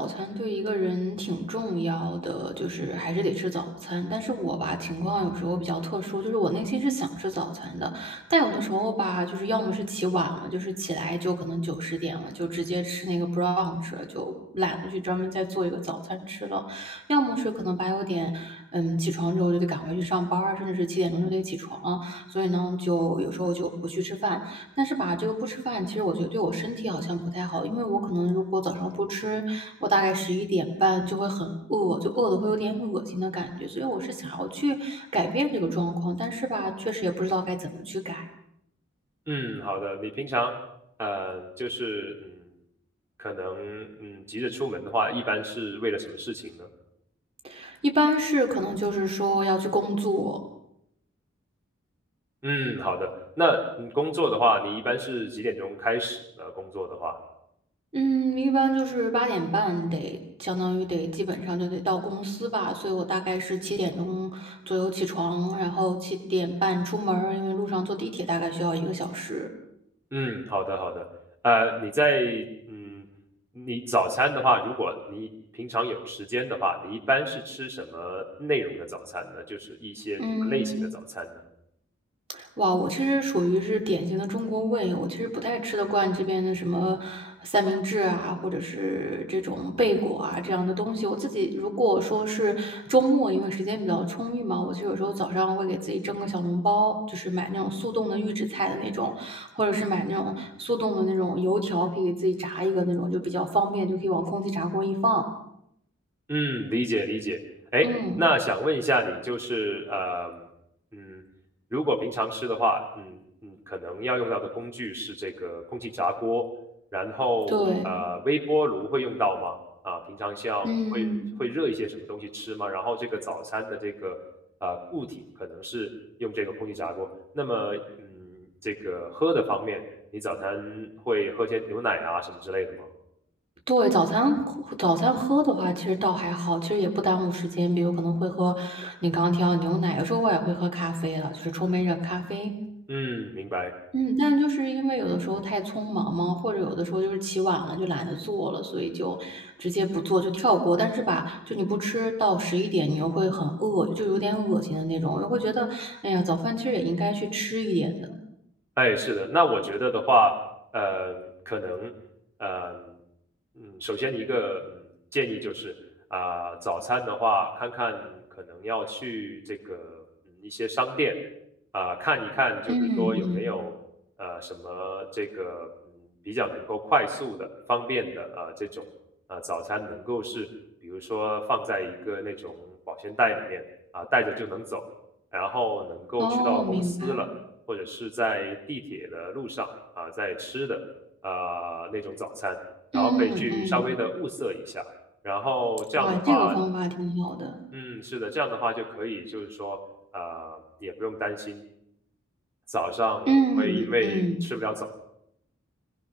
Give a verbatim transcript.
早餐对一个人挺重要的，就是还是得吃早餐。但是我吧，情况有时候比较特殊，就是我内心是想吃早餐的，但有的时候吧，就是要么是起晚了，就是起来就可能九十点了，就直接吃那个 brunch 了，就懒得去专门再做一个早餐吃了。要么是可能八九点，嗯，起床之后就得赶快去上班儿，甚至是七点钟就得起床了，所以呢，就有时候就不去吃饭。但是吧，这个不吃饭，其实我觉得对我身体好像不太好，因为我可能如果早上不吃，我大概十一点半就会很饿，就饿的会有点恶心的感觉，所以我是想要去改变这个状况，但是吧，确实也不知道该怎么去改。嗯，好的。你平常呃，就是嗯，可能嗯急着出门的话，一般是为了什么事情呢？一般是可能就是说要去工作，嗯，好的。那你工作的话，你一般是几点钟开始呢？工作的话，嗯，一般就是八点半得相当于得基本上就得到公司吧，所以我大概是七点钟左右起床，然后七点半出门儿，因为路上坐地铁大概需要一个小时。嗯，好的好的。呃，你在嗯，你早餐的话，如果你平常有时间的话，你一般是吃什么内容的早餐呢？就是一些什么类型的早嗯。餐呢？哇，我其实属于是典型的中国胃，我其实不太吃得惯这边的什么三明治啊，或者是这种贝果啊这样的东西。我自己如果说是周末，因为时间比较充裕嘛，我其实有时候早上会给自己蒸个小笼包，就是买那种速冻的预制菜的那种，或者是买那种速冻的那种油条，可以给自己炸一个那种，就比较方便，就可以往空气炸锅一放。嗯，理解理解。哎，那嗯。想问一下你，就是呃，嗯，如果平常吃的话，嗯嗯，可能要用到的工具是这个空气炸锅，然后对，呃，微波炉会用到吗？啊，平常像会会嗯。热一些什么东西吃吗？然后这个早餐的这个呃固体可能是用这个空气炸锅，那么嗯，这个喝的方面，你早餐会喝些牛奶啊什么之类的吗？对，早餐喝早餐喝的话，其实倒还好，其实也不耽误时间。比如可能会喝你刚刚提到的牛奶，有时候我也会喝咖啡了，就是冲杯热咖啡。嗯，明白。嗯，但就是因为有的时候太匆忙嘛，或者有的时候就是起晚了，就懒得做了，所以就直接不做就跳过。但是吧，就你不吃到十一点，你又会很饿，就有点恶心的那种，又会觉得，哎呀，早饭其实也应该去吃一点的。哎，是的，那我觉得的话，呃，可能，呃，嗯，首先一个嗯建议就是，啊、早餐的话，看看可能要去这个嗯一些商店啊、看一看，就是说有没有嗯，呃什么这个嗯比较能够快速的、方便的啊、这种啊、早餐能够是，比如说放在一个那种保鲜袋里面啊、带着就能走，然后能够去到哦，公明白，司了。或者是在地铁的路上啊，在吃的啊那种早餐，然后可以嗯去稍微的物嗯，色一下，然后这样的哇，这个话，方法挺好的。嗯，是的，这样的话就可以就是说，呃，也不用担心早上会因嗯为吃不了嗯。早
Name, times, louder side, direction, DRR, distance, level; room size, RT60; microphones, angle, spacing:
voice 1, 0.0-38.3 47.4-50.4 57.9-69.5 80.2-80.9 82.3-105.2 107.8-108.2 117.5-117.9 120.6-121.3 133.7-142.5 143.9-158.2 172.7-173.4 186.2-187.2 192.9-193.9 196.0-197.6 203.3-204.4, right 1 dB, 30° right, 4 dB, 3.2 m, -27 dB
voice 2, 39.3-40.5 41.0-42.5 43.2-46.7 52.4-53.1 53.4-57.2 70.1-71.0 71.4-73.0 73.5-80.6 81.1-81.4 106.3-107.4 107.7-107.9 108.2-110.4 110.9-111.2 111.7-116.4 116.9-119.6 119.8-121.1 121.4-124.2 124.6-125.9 126.2-127.1 127.3-129.8 130.1-132.9 142.9-143.7 158.8-160.3 160.7-161.9 162.4-162.9 163.6-165.7 166.1-170.0 170.4-171.1 171.7-173.7 174.2-178.9 179.3-180.5 180.8-183.6 183.9-184.8 185.3-187.3 187.7-189.7 190.0-190.8 191.2-192.6 192.9-194.8 195.2-196.6 197.7-199.8 200.1-201.6 202.7-204.8, equal, 15° right, 2 dB, 3.0 m, -29 dB
27.0 x 19.5 x 6.2 m, 0.75 s
head